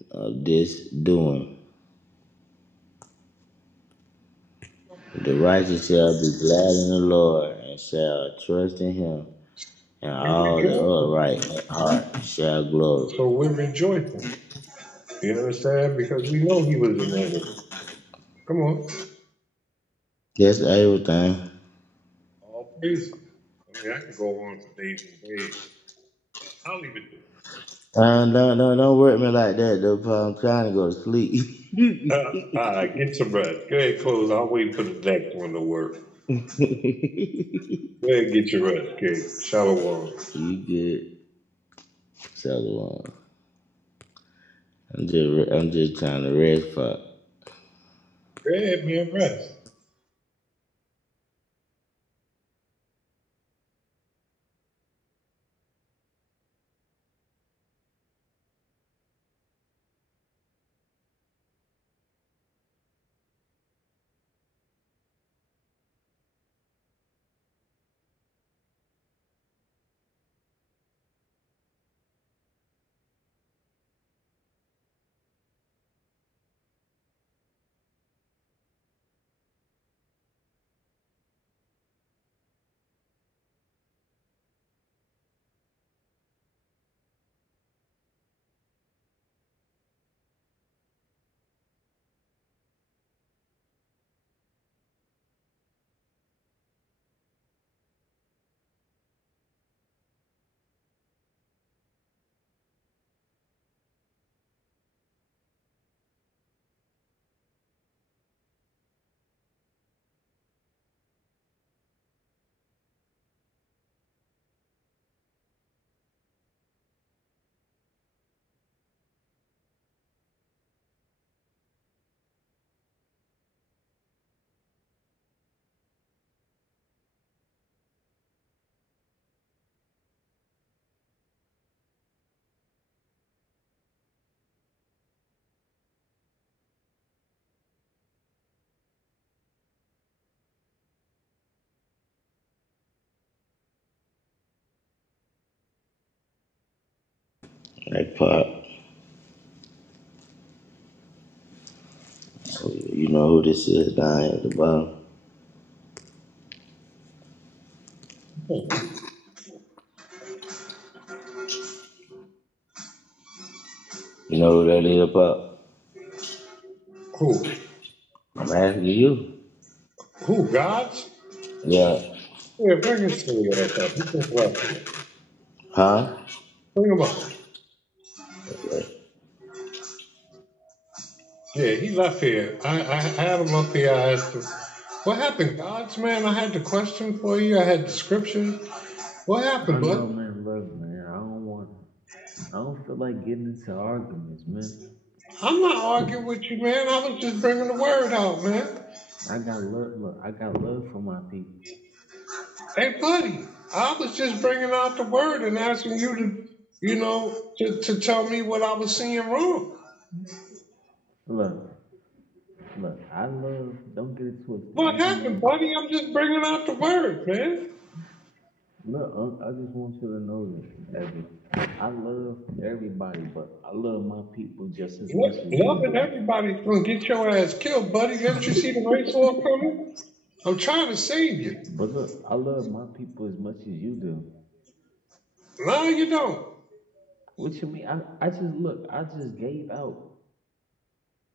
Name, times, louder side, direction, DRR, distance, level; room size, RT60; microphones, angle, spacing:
voice 1, 0.1-1.5 5.1-9.3 10.0-13.1 14.2-14.7 16.2-16.6 17.0-18.0 20.4-21.5 23.7-23.8 25.4-25.7 26.4-26.5 27.4-27.6 27.9-31.5 31.7-32.4 34.7-34.8 36.3-37.8 40.3-41.0 42.2-43.0 44.9-47.0 47.5-47.6 147.8-148.8 152.4-154.9 158.7-158.9 161.5-161.6 164.3-165.4 166.2-166.4 167.4-167.6 168.4-169.3 171.6-172.5 172.8-172.9 173.5-173.9 174.4-175.0 175.7-176.4 177.0-177.2 178.5-178.9 181.6-181.7, left 1 dB, 15° left, 8 dB, 0.9 m, -21 dB
voice 2, 5.0-5.5 10.2-11.1 13.1-14.3 14.7-17.5 18.5-19.1 22.4-23.1 23.7-25.0 25.2-25.5 26.4-26.9 32.1-35.9 36.5-36.6 38.0-40.9 48.4-49.5 158.5-158.9 159.5-159.6 160.1-161.8 162.1-162.2 162.8-162.9 163.3-164.1 166.0-167.7 170.2-171.7 172.6-174.8 175.7-175.8 176.8-177.4 178.2-178.8 179.4-180.0 180.9-190.1 192.1-192.5 195.3-199.3 201.6-201.7 202.1-206.3 206.8-209.9 210.3-210.4 214.7-217.6 225.1-229.8 230.4-231.6 235.6-236.4, equal, 5° right, 4 dB, 2.1 m, -24 dB
voice 3, 189.6-191.8 192.1-194.8 196.0-196.1 199.2-201.5 210.1-210.6 211.3-211.8 212.6-215.4 217.9-218.2 218.8-226.1 228.3-228.6 228.9-229.0 231.7-234.2 237.0-237.1 237.4-240.0, right 1 dB, 45° right, 6 dB, 2.1 m, -31 dB
28.0 x 15.0 x 6.2 m, 0.65 s
head